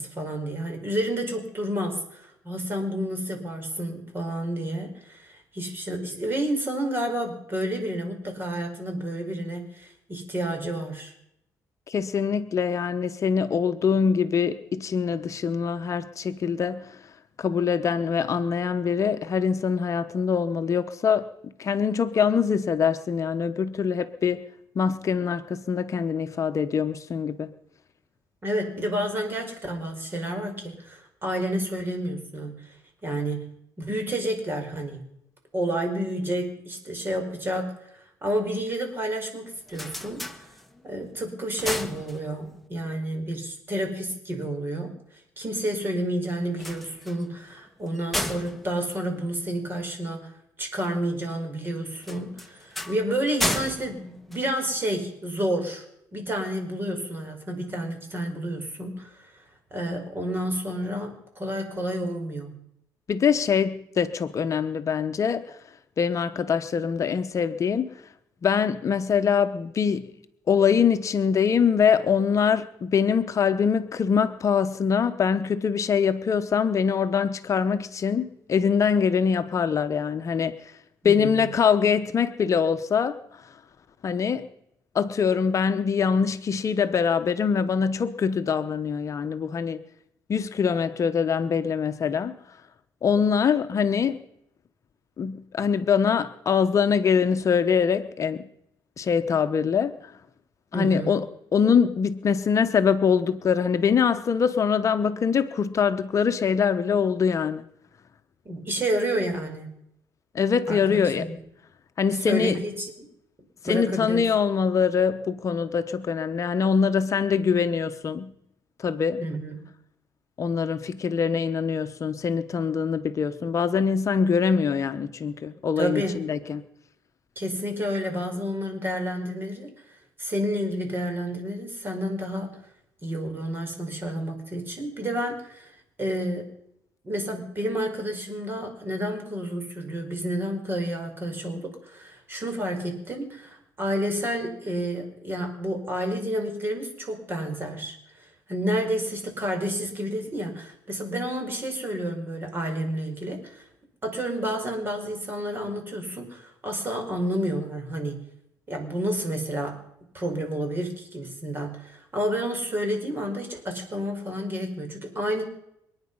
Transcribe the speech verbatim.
falan diye. Hani üzerinde çok durmaz. Aa, sen bunu nasıl yaparsın falan diye. Hiçbir şey işte, ve insanın galiba böyle birine, mutlaka hayatında böyle birine ihtiyacı var. Kesinlikle, yani seni olduğun gibi içinle dışınla her şekilde kabul eden ve anlayan biri her insanın hayatında olmalı. Yoksa kendini çok yalnız hissedersin, yani öbür türlü hep bir maskenin arkasında kendini ifade ediyormuşsun gibi. Evet, bir de bazen gerçekten bazı şeyler var ki ailene söyleyemiyorsun. Ha. Yani büyütecekler, hani olay büyüyecek, işte şey yapacak, ama biriyle de paylaşmak istiyorsun. E, tıpkı bir şey gibi oluyor. Yani bir terapist gibi oluyor. Kimseye söylemeyeceğini biliyorsun. Ondan sonra daha sonra bunu senin karşına çıkarmayacağını biliyorsun. Ya böyle insan işte biraz şey zor. Bir tane buluyorsun hayatına, bir tane iki tane buluyorsun. E, ondan sonra kolay kolay olmuyor. Bir de şey de çok önemli bence. Benim arkadaşlarımda en sevdiğim. Ben mesela bir olayın içindeyim ve onlar benim kalbimi kırmak pahasına, ben kötü bir şey yapıyorsam beni oradan çıkarmak için elinden geleni yaparlar yani. Hani benimle Hmm. kavga etmek bile olsa, hani atıyorum ben bir yanlış kişiyle beraberim ve bana çok kötü davranıyor, yani bu hani yüz kilometre öteden belli mesela. Onlar hani hani bana ağızlarına geleni söyleyerek, en şey tabirle, Hı hani hı. o, onun bitmesine sebep oldukları, hani beni aslında sonradan bakınca kurtardıkları şeyler bile oldu yani. İşe yarıyor yani Evet, yarıyor ya. arkadaşın Hani seni söylediği için seni tanıyor bırakabiliyorsun. olmaları bu konuda çok önemli. Hani onlara sen de güveniyorsun Hı tabii. hı. Onların fikirlerine inanıyorsun. Seni tanıdığını biliyorsun. Bazen insan göremiyor yani, çünkü olayın Tabii. içindeyken. Kesinlikle öyle. Bazı onların değerlendirmeleri, seninle ilgili değerlendirmeleri senden daha iyi oluyor. Onlar sana dışarıdan baktığı için. Bir de ben e, mesela benim arkadaşımda neden bu kadar uzun sürdü, biz neden bu kadar iyi arkadaş olduk? Şunu fark ettim. Ailesel e, ya bu aile dinamiklerimiz çok benzer. Hani neredeyse işte kardeşiz gibi dedin ya. Mesela ben ona bir şey söylüyorum böyle ailemle ilgili. Atıyorum bazen bazı insanlara anlatıyorsun, asla anlamıyorlar, hani ya bu nasıl mesela problem olabilir ki gibisinden. Ama ben onu söylediğim anda hiç açıklamam falan gerekmiyor. Çünkü aynı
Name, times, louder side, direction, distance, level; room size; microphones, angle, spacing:
voice 1, 0.0-11.1 28.4-32.8 33.0-35.0 35.5-37.9 38.2-40.5 40.8-44.9 45.4-50.3 50.6-55.8 56.1-59.3 59.7-62.6 81.0-81.5 100.7-101.2 108.5-109.7 110.7-111.3 112.3-112.9 113.7-114.2 119.2-119.6 125.8-126.2 127.4-129.7 130.2-132.5 133.0-135.7 136.0-136.5 137.0-153.6 154.0-158.2 158.7-159.8 160.1-165.4, right 1 dB, 30° right, 5.1 m, -30 dB
voice 2, 11.9-17.0 17.4-21.3 21.6-24.4 24.7-27.5 63.1-65.6 66.0-67.9 68.4-70.1 70.5-80.7 81.0-83.6 84.0-84.5 84.9-89.8 90.3-92.3 93.0-94.2 95.2-98.5 99.0-100.1 100.7-101.3 101.5-107.7 110.3-111.3 112.0-112.6 113.6-118.3 118.8-119.2 120.4-126.6, left 6 dB, 45° left, 0.9 m, -24 dB
sound 1, 39.4-41.0 41.4-42.7 46.5-49.9 52.0-55.1, left 1 dB, ahead, 1.4 m, -34 dB
27.0 x 9.7 x 5.5 m
cardioid pair, 95°, 7 cm